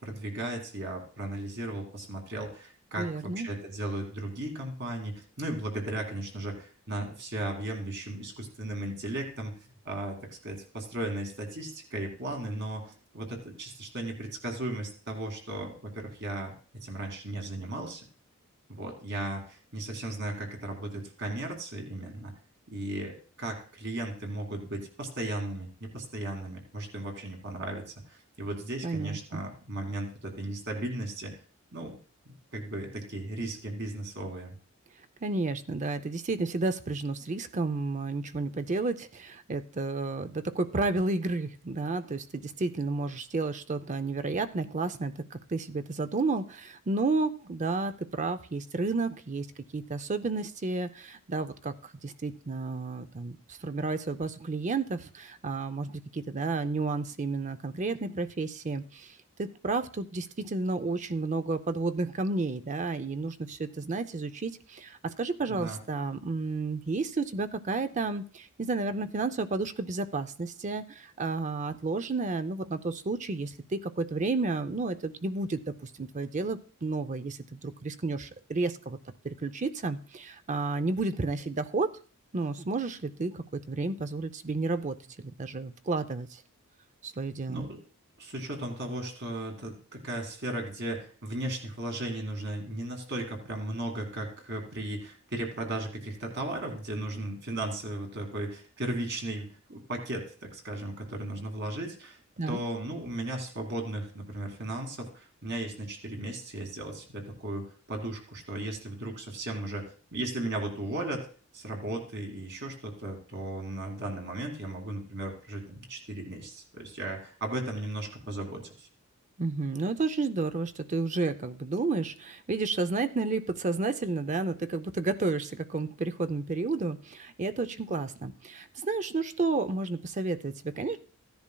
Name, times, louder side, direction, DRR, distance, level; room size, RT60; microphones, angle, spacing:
voice 1, 0.0-9.5 9.8-16.5 16.8-18.0 18.7-22.3 22.7-31.4 31.7-32.0 32.5-34.5 65.5-65.8 87.5-87.8 88.2-102.2 102.5-109.8 110.1-111.2 111.5-118.9, right 1 dB, 55° right, 3 dB, 2.4 m, -36 dB
voice 2, 3.0-3.5 28.8-29.4 35.2-49.5 49.7-79.0 79.2-81.9 82.3-86.4 87.0-87.7 102.4-102.6 119.4-131.0, right 3 dB, 35° right, 11 dB, 0.5 m, -31 dB
15.5 x 10.5 x 2.3 m, 0.41 s
head